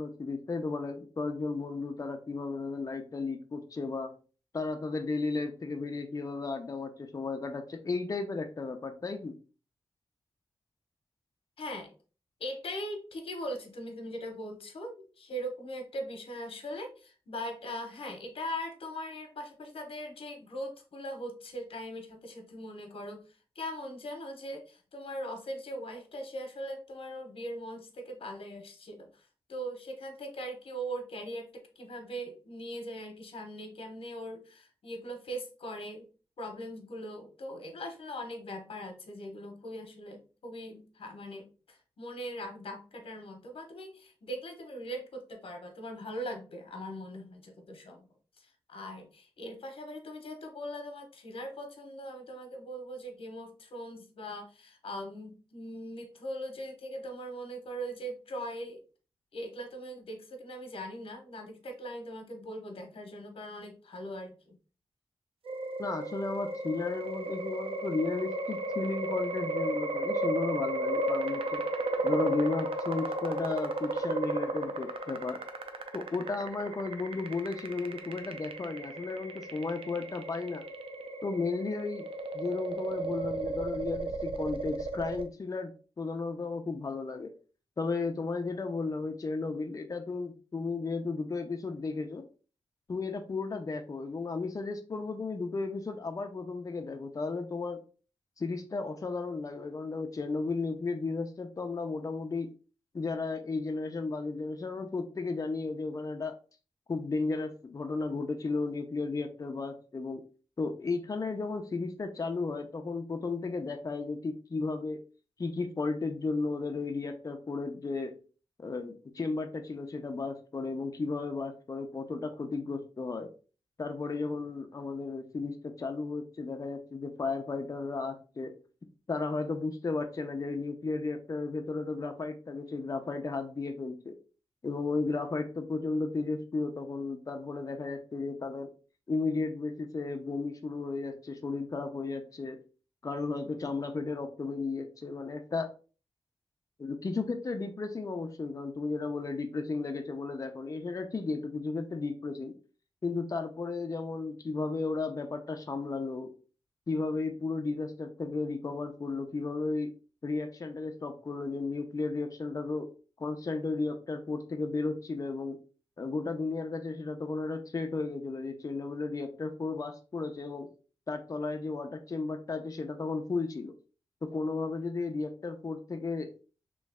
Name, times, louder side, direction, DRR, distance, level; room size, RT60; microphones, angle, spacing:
voice 1, 0.0-4.1 4.5-9.4 65.8-71.6 72.0-75.4 75.9-80.6 81.2-82.1 82.3-87.3 87.8-92.2 92.9-97.8 98.4-102.5 102.9-106.3 106.9-110.2 110.6-115.0 115.4-118.1 118.6-123.3 123.8-128.5 129.1-134.2 134.6-138.7 139.1-142.6 143.0-145.7 146.8-152.5 153.0-156.3 156.9-159.9 160.2-162.9 163.2-165.6 166.0-170.7 171.1-173.7 174.2-176.3, left 3 dB, 35° left, 5 dB, 0.5 m, -34 dB
voice 2, 11.6-11.9 12.4-23.2 23.5-29.1 29.5-31.5 31.8-36.0 36.4-48.1 48.4-58.8 59.3-64.6, equal, 75° left, 5 dB, 1.0 m, -40 dB
sound 1, 65.5-85.3, right 2 dB, 75° right, 0.5 m, -34 dB
3.1 x 3.1 x 3.5 m, 0.36 s
wide cardioid pair, 100°, 9 cm